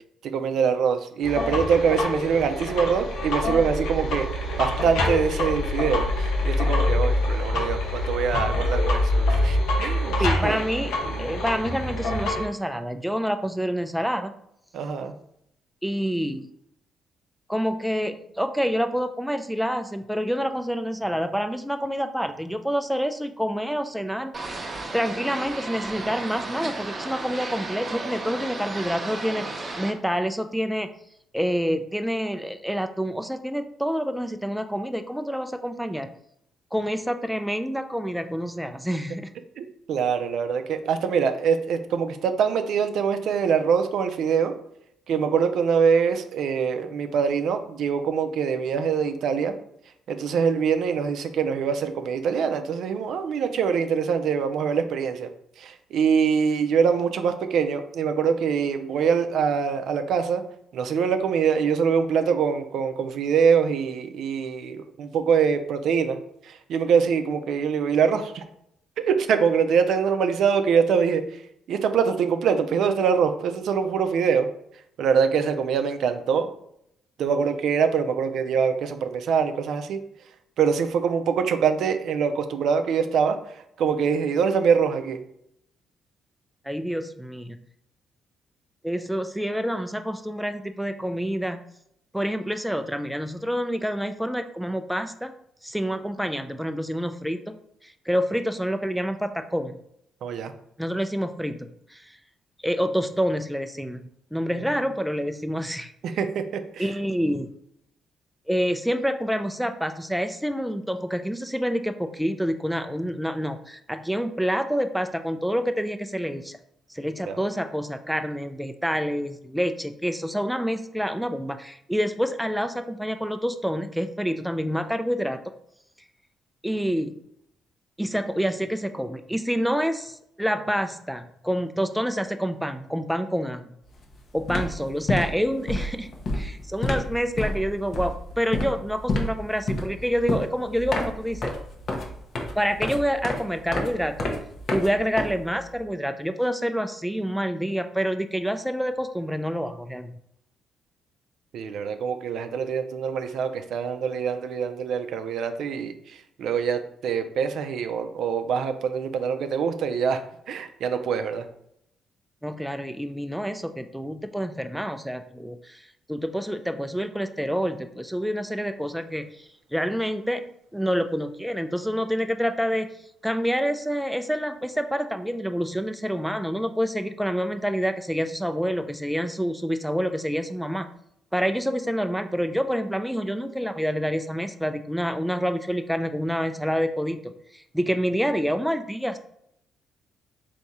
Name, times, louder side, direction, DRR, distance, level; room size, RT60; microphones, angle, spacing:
voice 1, 0.2-10.2 10.4-10.6 14.7-15.1 39.6-44.5 45.1-49.5 50.1-55.3 55.6-60.4 60.7-66.2 66.4-68.4 69.0-71.4 71.7-74.5 75.0-76.5 77.2-80.0 80.6-85.2 100.2-100.5 106.0-106.9 117.3-117.4 151.5-161.5, right 6 dB, 75° right, 8 dB, 0.4 m, -24 dB
sound 1, 1.2-12.5, left 1 dB, 90° left, 0.8 m, -25 dB
voice 2, 10.2-14.3 15.8-16.5 17.5-24.3 24.9-29.5 29.8-30.9 31.3-36.1 36.7-39.3 86.7-87.6 88.8-91.6 92.1-95.3 95.6-97.6 97.8-99.8 100.8-102.2 102.6-105.9 106.8-107.5 108.5-116.6 116.9-125.4 126.6-127.1 128.0-133.6 134.3-136.1 136.3-141.5 142.6-144.3 144.7-150.1 162.4-165.8 166.1-172.9 173.2-180.9 181.3-189.2, equal, ahead, 8 dB, 0.3 m, -27 dB
sound 2, 24.3-29.9, right 2 dB, 35° right, 0.7 m, -34 dB
sound 3, 133.9-134.1 134.3-145.8, left 2 dB, 50° left, 0.8 m, -29 dB
3.5 x 2.7 x 4.1 m, 0.74 s
cardioid pair, 90°, 0 cm